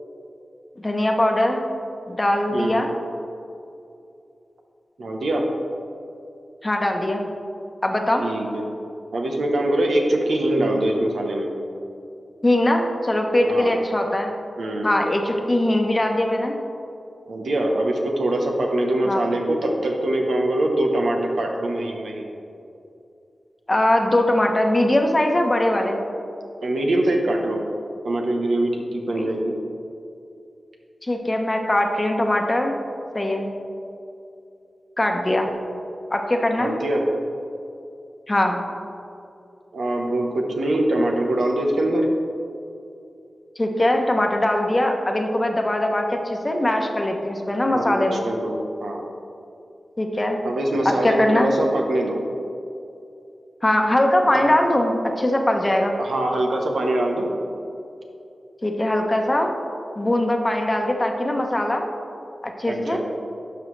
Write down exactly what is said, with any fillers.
धनिया पाउडर डाल दिया। डाल दिया? हाँ डाल दिया। अब बताओ। ठीक है, अब इसमें काम करो, एक चुटकी हींग डाल दो इस मसाले में। हींग ना, चलो पेट के लिए हाँ। अच्छा होता है। हम्म हाँ एक चुटकी हींग भी डाल दिया मैंने। डाल दिया। अब इसको थोड़ा सा पकने दो मसाले हाँ को, तब तक तुम एक काम करो, दो टमाटर काट लो महीन महीन। आ, दो टमाटर मीडियम साइज है बड़े वाले? मीडियम साइज काट लो, टमाटर की ग्रेवी ठीक ठीक बन जाएगी। ठीक है मैं काट रही हूँ टमाटर। सही है, काट दिया। अब क्या करना काट है? दिया। हाँ अब कुछ नहीं, टमाटर को डाल दो इसके अंदर। ठीक है टमाटर डाल दिया। अब इनको मैं दबा दबा के अच्छे से मैश कर लेती हूँ इसमें ना हाँ मसाले मैश में। कर लो। हाँ। ठीक है। अब इस अब क्या मसाले को करना थोड़ा है? सा पकने दो। हाँ हल्का पानी डाल दूँ, अच्छे से पक जाएगा। हाँ हल्का सा पानी डाल दो। ठीक है हल्का सा बूंद भर पानी डाल दिया ताकि ना मसाला अच्छे कट से जाए।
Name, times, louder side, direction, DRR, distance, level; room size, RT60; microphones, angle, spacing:
voice 1, 0.8-1.6 2.1-2.9 6.6-7.2 7.8-8.2 12.4-14.3 14.8-16.6 19.1-19.2 23.7-26.0 29.1-29.3 31.0-32.8 33.1-33.5 35.0-35.5 36.1-36.8 38.3-38.6 43.6-48.2 50.0-50.4 50.8-51.5 53.6-56.0 58.6-59.5 60.0-61.9 62.4-63.0, left 1 dB, 25° left, 3 dB, 0.9 m, -21 dB
voice 2, 5.0-5.4 8.2-8.6 9.1-11.5 13.5-13.8 14.6-14.9 17.3-22.3 26.6-27.6 28.0-29.5 36.6-37.1 39.7-42.1 47.6-49.0 50.4-52.2 54.3-54.4 56.0-57.3 62.7-63.0, right 1 dB, 85° right, 1 dB, 1.0 m, -23 dB
11.5 x 5.5 x 3.2 m, 2.7 s
cardioid pair, 60°, 0 cm